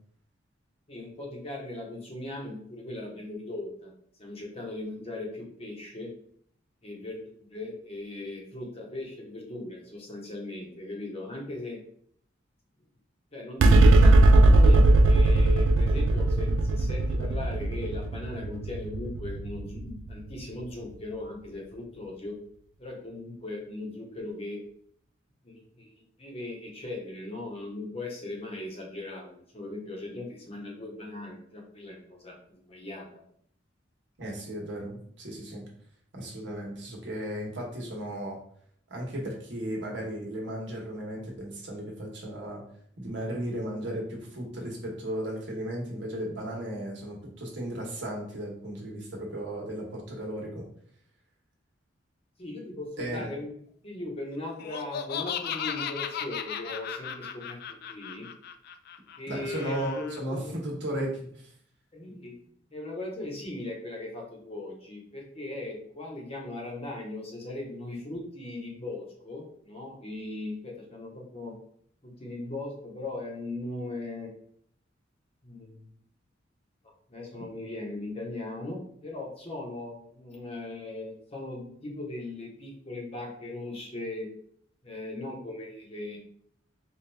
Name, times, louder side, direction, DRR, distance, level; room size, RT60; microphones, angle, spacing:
voice 1, 0.9-3.9 4.2-6.1 6.8-7.2 7.5-11.8 13.3-22.4 22.8-24.6 25.4-33.2 52.4-53.5 53.8-58.3 59.2-60.5 61.9-62.3 62.7-71.6 72.0-74.3 75.4-75.9 77.1-84.3 84.8-86.2, left 2 dB, 35° left, -1 dB, 1.0 m, -38 dB
sound 1, 13.6-20.3, right 2 dB, 85° right, 0.4 m, -19 dB
voice 2, 34.2-35.6 36.1-38.4 38.9-42.6 43.0-50.6 53.0-53.3 59.3-61.5 77.4-77.5, right 1 dB, 70° right, -1 dB, 1.2 m, -35 dB
Laughter, 54.6-60.2, left 8 dB, 55° left, 0.3 m, -36 dB
4.3 x 2.5 x 3.4 m, 0.63 s
head